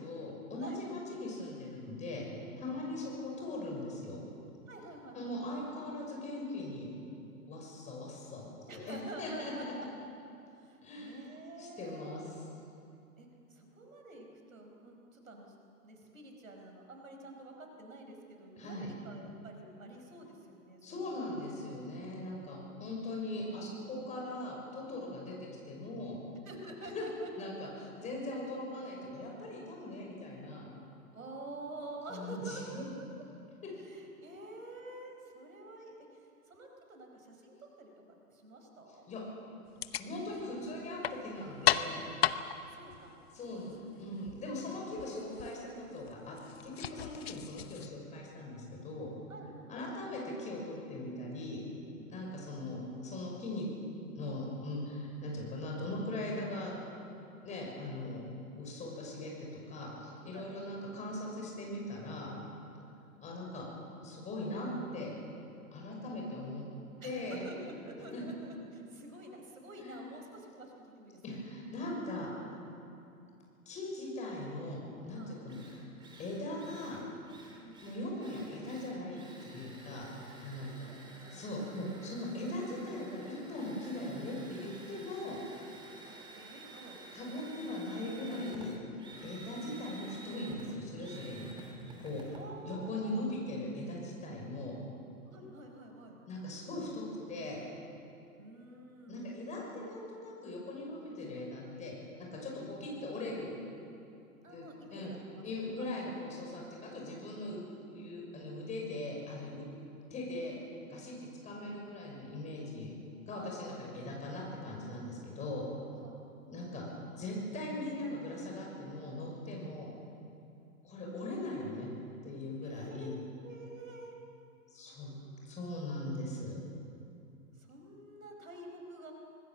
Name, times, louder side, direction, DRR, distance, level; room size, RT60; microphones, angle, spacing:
voice 1, 0.0-2.2 2.6-4.2 5.1-6.9 7.5-8.5 8.7-9.7 10.8-11.3 11.6-12.4 18.6-18.9 20.8-25.3 25.6-26.2 26.9-27.0 27.4-27.7 28.0-30.7 32.1-32.8 39.1-39.2 40.0-42.0 43.3-46.4 46.6-49.1 49.7-51.6 52.1-53.7 54.2-56.8 57.4-58.2 58.5-62.3 63.2-63.7 64.0-65.1 65.7-66.7 67.0-67.4 68.1-68.2 69.8-70.0 71.2-72.3 73.7-75.6 76.2-77.0 77.8-80.1 80.4-80.9 81.3-85.4 87.1-88.7 89.2-91.5 92.0-92.2 92.6-94.7 96.3-97.6 99.1-101.9 102.3-103.5 104.5-105.1 105.4-107.6 107.9-109.6 110.1-110.5 110.9-111.1 111.4-112.9 113.3-115.6 116.5-116.9 117.2-119.9 120.8-121.9 122.2-123.1 124.7-125.2 125.4-126.6, left 1 dB, 15° left, -1 dB, 6.3 m, -40 dB
voice 2, 4.7-5.4 8.7-9.9 10.2-12.3 13.2-15.6 15.8-21.3 23.2-23.6 24.1-24.3 25.0-25.3 26.4-27.5 31.1-33.1 33.8-37.9 38.3-39.1 42.7-43.2 43.5-44.0 49.3-50.0 52.0-52.1 58.2-58.4 60.3-60.8 62.7-62.9 67.0-71.2 72.7-72.9 75.2-75.4 77.6-77.8 80.6-81.7 86.0-87.0 92.3-93.3 95.2-96.2 98.4-99.2 102.4-102.5 104.4-105.5 105.8-105.9 111.0-111.1 113.3-113.8 115.9-116.2 122.6-123.2 123.4-124.1 124.8-126.0 127.5-129.1, right 1 dB, 65° right, 2 dB, 4.9 m, -49 dB
sound 1, 39.7-47.9, left 10 dB, 40° left, 1.0 m, -36 dB
Drill, 75.0-75.1 75.5-93.6, right 2 dB, 10° right, 2.9 m, -52 dB
25.5 x 19.5 x 7.6 m, 2.7 s
figure-of-eight pair, 120°, 45 cm